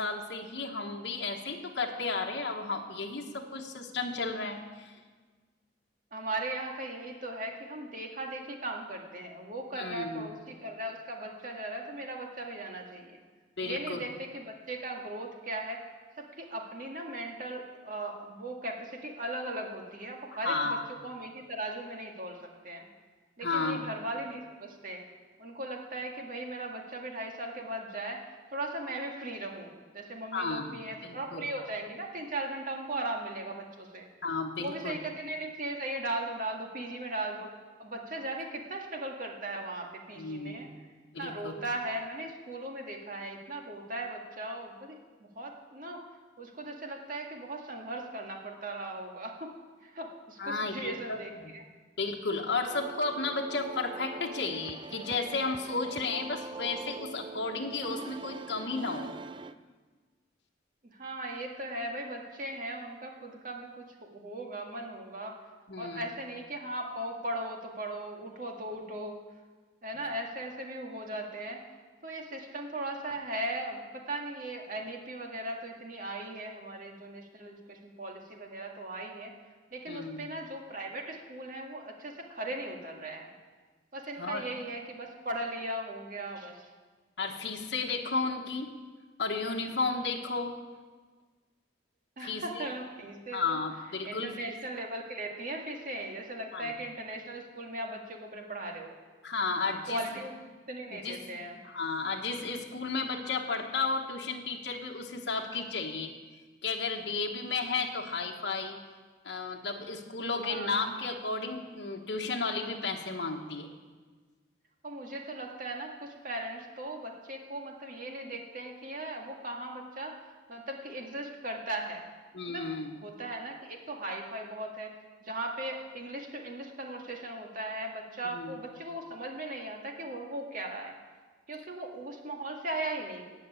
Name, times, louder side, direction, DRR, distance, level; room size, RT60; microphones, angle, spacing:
voice 1, 0.0-4.9 9.7-10.3 13.6-14.0 20.4-20.8 23.4-23.8 30.3-31.5 34.2-35.0 40.2-40.7 41.1-41.5 50.4-51.6 52.0-59.1 65.7-66.1 79.9-80.3 84.2-84.4 87.2-88.7 89.2-90.6 92.2-92.7 93.3-94.3 96.5-96.7 99.2-100.2 100.9-106.1 106.6-108.8 109.2-113.7 122.3-122.9 128.3-128.6, left 3 dB, 70° left, 1 dB, 1.3 m, -33 dB
voice 2, 6.1-13.2 13.6-15.8 16.2-22.9 23.4-25.0 25.4-34.1 34.6-37.5 37.8-40.7 41.2-45.0 45.4-46.0 46.4-49.5 49.8-51.6 60.9-65.4 65.8-69.2 69.8-71.6 72.0-79.3 79.7-83.3 83.9-86.7 92.2-93.6 94.0-99.0 99.9-100.3 100.7-101.6 110.4-111.1 114.8-120.2 120.5-122.1 122.4-122.7 123.0-124.9 125.2-131.0 131.5-133.2, right 1 dB, 50° right, 1 dB, 1.9 m, -38 dB
sound 1, 52.7-59.5, right 3 dB, 25° right, 0.4 m, -43 dB
18.0 x 6.1 x 8.5 m, 1.4 s
head